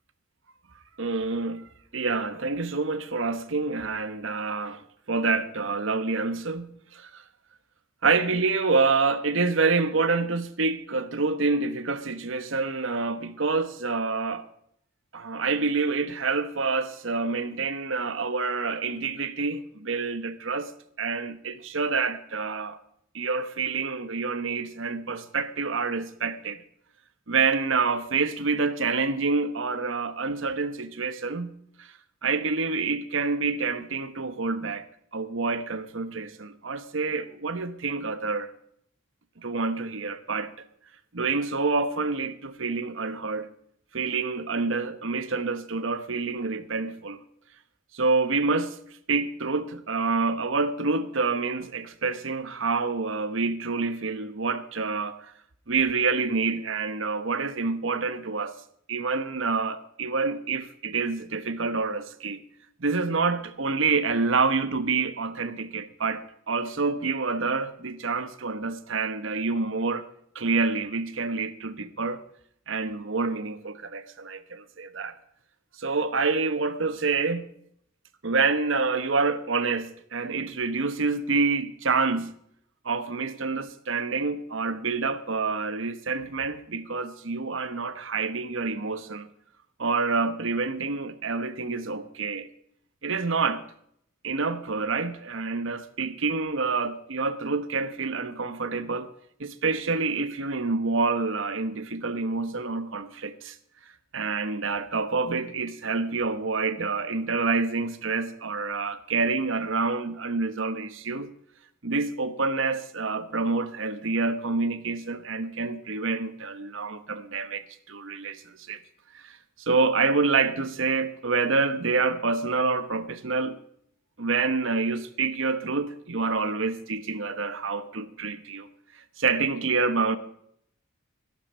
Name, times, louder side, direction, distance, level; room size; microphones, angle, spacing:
voice 1, 1.0-7.2 8.0-14.5 15.1-20.7 21.0-22.8 23.1-26.6 27.3-31.9 32.2-34.9 35.1-38.5 39.4-40.6 41.1-43.5 43.9-47.2 47.9-48.8 49.1-55.3 55.7-58.5 58.9-62.4 62.8-70.1 70.3-72.2 72.7-75.1 75.8-77.5 78.2-82.3 82.8-89.3 89.8-92.5 93.0-93.6 94.2-99.1 99.4-103.6 104.1-111.3 111.8-118.8 119.1-123.6 124.2-128.7 129.2-130.2, right 4 dB, 70° right, 1.1 m, -27 dB
13.5 x 12.0 x 5.5 m
head